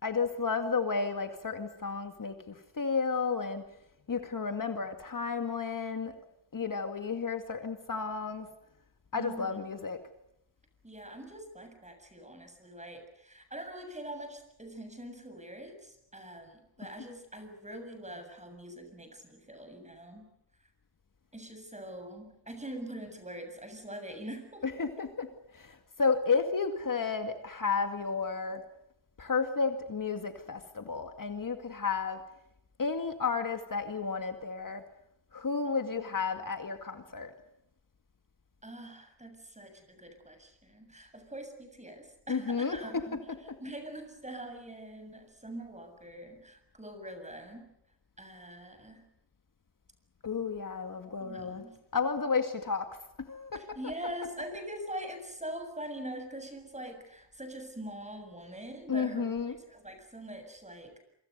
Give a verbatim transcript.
I just love the way like certain songs make you feel, and you can remember a time when, you know, when you hear certain songs. I just mm-hmm. love music. Yeah, I'm just like that too, honestly. Like, I don't really pay that much attention to lyrics, um, but I just, I really love how music makes me feel, you know? It's just so, I can't even put it into words. I just love it, you know? So if you could have your perfect music festival and you could have any artist that you wanted there, who would you have at your concert? Uh, that's such a good question. Of course, B T S. Mm-hmm. um, Megan Thee Stallion, Summer Walker, Glorilla. Uh, Ooh, yeah, I love Glorilla. Um, I love the way she talks. Yes, I think it's like, it's so funny, you know, because she's like such a small woman, but mm-hmm. her voice has like so much like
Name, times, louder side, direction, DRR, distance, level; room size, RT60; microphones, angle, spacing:
voice 1, 0.0-3.7 4.1-6.1 6.5-8.5 9.1-10.0 24.6-28.6 29.2-32.2 32.8-34.8 35.3-37.3 42.3-43.0 43.3-43.4 50.2-51.6 51.9-53.6 58.9-59.6, left 5 dB, 45° left, 7 dB, 2.3 m, -32 dB
voice 2, 9.1-9.6 10.8-20.3 21.3-24.8 35.6-36.4 38.6-43.2 43.6-47.7 48.2-49.0 51.2-51.8 53.6-61.0, right 1 dB, 15° right, 6 dB, 7.2 m, -43 dB
28.0 x 25.5 x 6.8 m, 0.80 s
wide cardioid pair, 135°, 45 cm